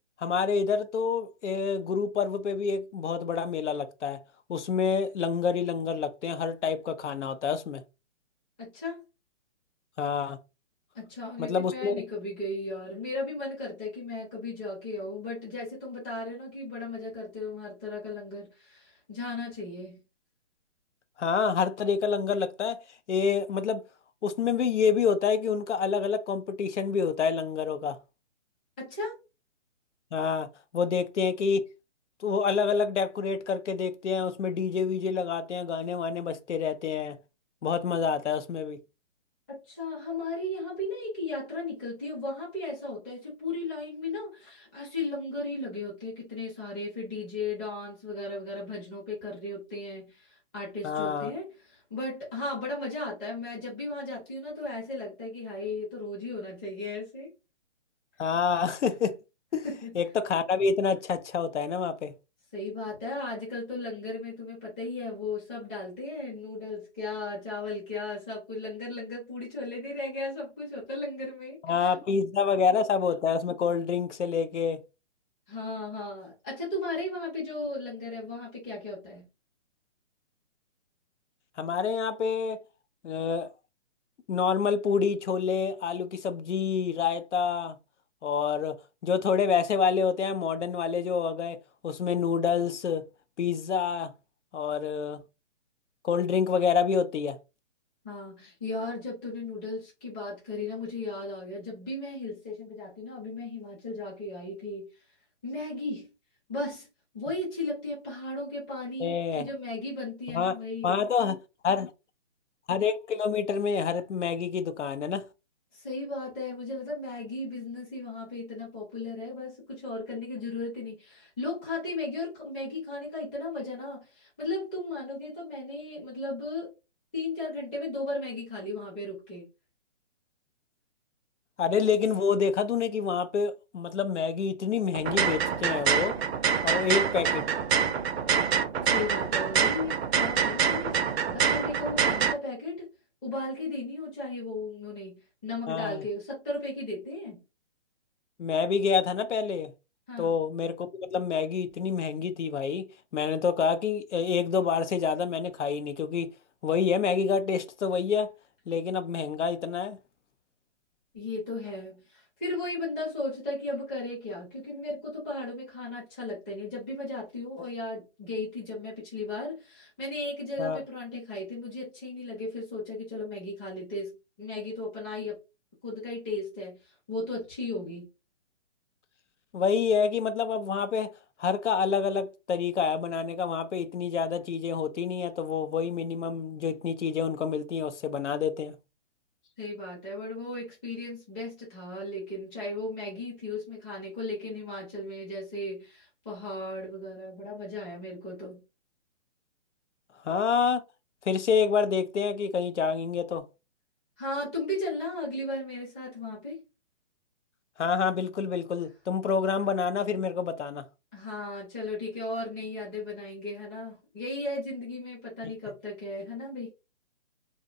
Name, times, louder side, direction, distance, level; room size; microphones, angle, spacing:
voice 1, 0.2-4.2 4.5-7.8 10.0-10.4 11.4-12.0 21.2-22.8 23.1-23.8 24.2-28.0 30.1-30.5 30.7-31.6 32.2-37.2 37.6-38.8 50.8-51.3 58.2-59.1 59.5-59.6 59.9-62.1 71.6-74.8 81.6-82.6 83.0-83.5 84.3-87.8 88.2-88.8 89.0-91.6 91.8-93.0 93.4-94.1 94.5-95.2 96.0-97.4 109.0-109.5 110.3-110.5 110.8-111.4 111.6-111.9 112.7-115.2 131.6-136.2 136.6-137.4 145.7-146.0 148.4-149.7 150.2-152.9 153.1-156.3 156.6-158.3 158.7-160.0 170.6-170.8 179.5-181.1 181.4-188.7 200.2-200.8 201.3-203.4 207.8-210.8 215.4-215.5, left 6 dB, 90° left, 0.6 m, -27 dB
voice 2, 8.6-9.0 10.9-20.0 28.8-29.2 39.5-57.3 59.6-59.9 62.5-72.2 75.5-79.3 98.0-104.9 105.4-106.1 106.5-106.9 107.1-111.1 115.7-126.7 127.1-129.5 138.8-141.0 141.3-142.9 143.2-147.4 150.1-150.4 161.1-174.1 174.4-175.4 175.8-176.8 177.1-178.1 189.6-198.6 204.2-206.6 211.1-216.7, left 2 dB, 10° left, 0.6 m, -36 dB
sound 1, 134.9-142.3, right 7 dB, 65° right, 0.5 m, -26 dB
2.6 x 2.1 x 2.5 m
hypercardioid pair, 155°, 35 cm